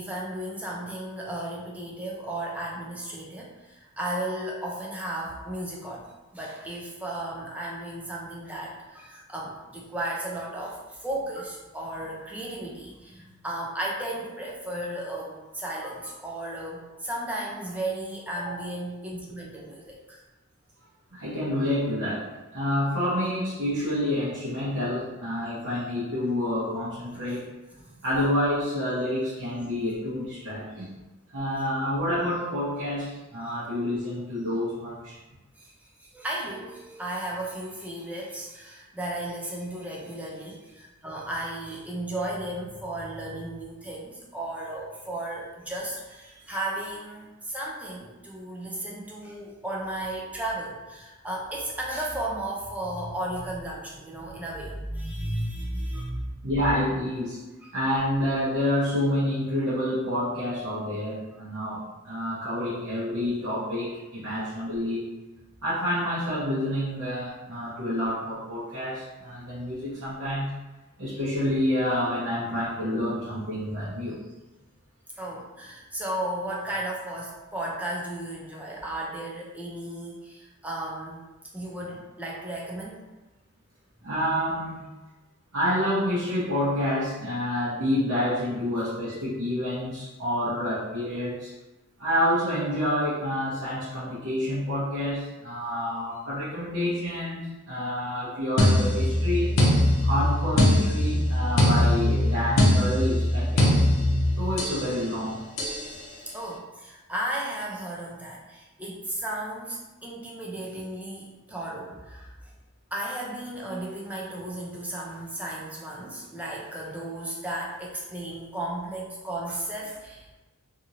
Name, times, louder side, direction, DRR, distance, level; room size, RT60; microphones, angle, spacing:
voice 1, 0.0-20.2 27.8-27.9 35.6-35.7 36.0-56.3 57.6-57.7 75.2-81.2 81.5-83.0 106.3-112.3 112.9-120.4, right 1 dB, 5° right, -3 dB, 0.5 m, -34 dB
voice 2, 21.1-27.5 28.0-30.9 31.3-35.2 56.4-57.4 57.7-65.1 65.6-70.5 71.0-74.2 84.0-84.8 85.5-91.5 92.0-99.5 100.0-103.7 104.4-105.4, left 1 dB, 75° right, -11 dB, 0.9 m, -28 dB
sound 1, 98.6-104.9 105.6-105.9, left 1 dB, 90° left, 0.6 m, -22 dB
2.9 x 2.6 x 2.6 m, 1.1 s
head